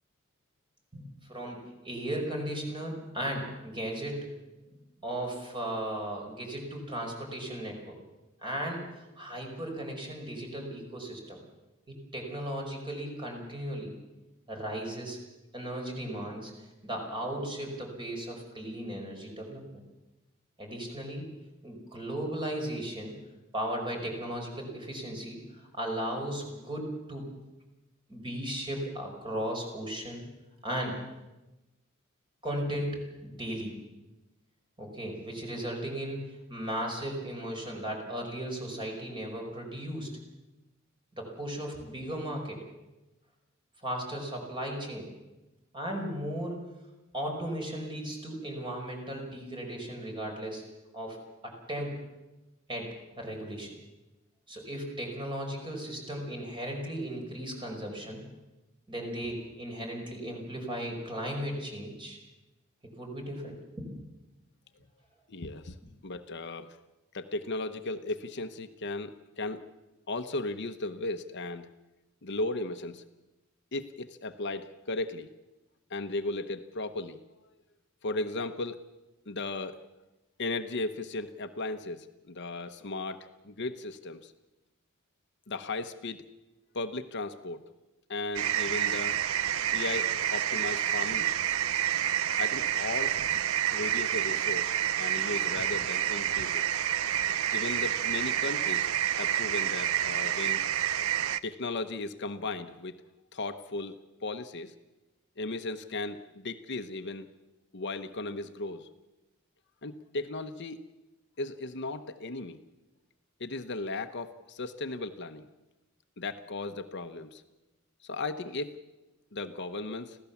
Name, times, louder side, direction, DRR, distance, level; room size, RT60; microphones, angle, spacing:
voice 1, 0.9-4.3 4.7-8.0 8.4-8.8 9.2-11.4 11.9-13.9 14.5-15.2 15.5-16.5 16.8-19.8 20.6-21.3 21.6-23.1 23.5-27.3 28.1-30.2 30.6-30.9 32.4-33.7 34.8-40.1 41.1-42.6 43.8-45.1 45.7-46.6 47.1-50.6 50.9-52.0 52.7-53.8 54.5-58.2 58.9-62.2 63.0-63.9, right 1 dB, 25° right, 1 dB, 5.4 m, -36 dB
voice 2, 65.3-65.8 66.0-66.8 67.1-69.6 70.1-71.7 72.2-73.0 73.7-75.3 75.9-77.2 78.0-78.8 79.3-79.8 80.4-84.3 85.5-86.2 86.7-87.6 88.1-89.2 89.7-91.3 92.4-93.1 93.7-96.6 97.5-100.6 101.4-103.0 103.3-104.7 105.4-107.3 107.7-108.9 109.8-110.8 111.4-112.6 113.4-115.5 116.2-117.4 118.0-118.8 119.3-120.2, left 2 dB, 55° left, 8 dB, 1.0 m, -36 dB
sound 1, 88.4-101.4, right 10 dB, 80° right, 0.6 m, -29 dB
26.0 x 16.5 x 7.2 m, 1.1 s
head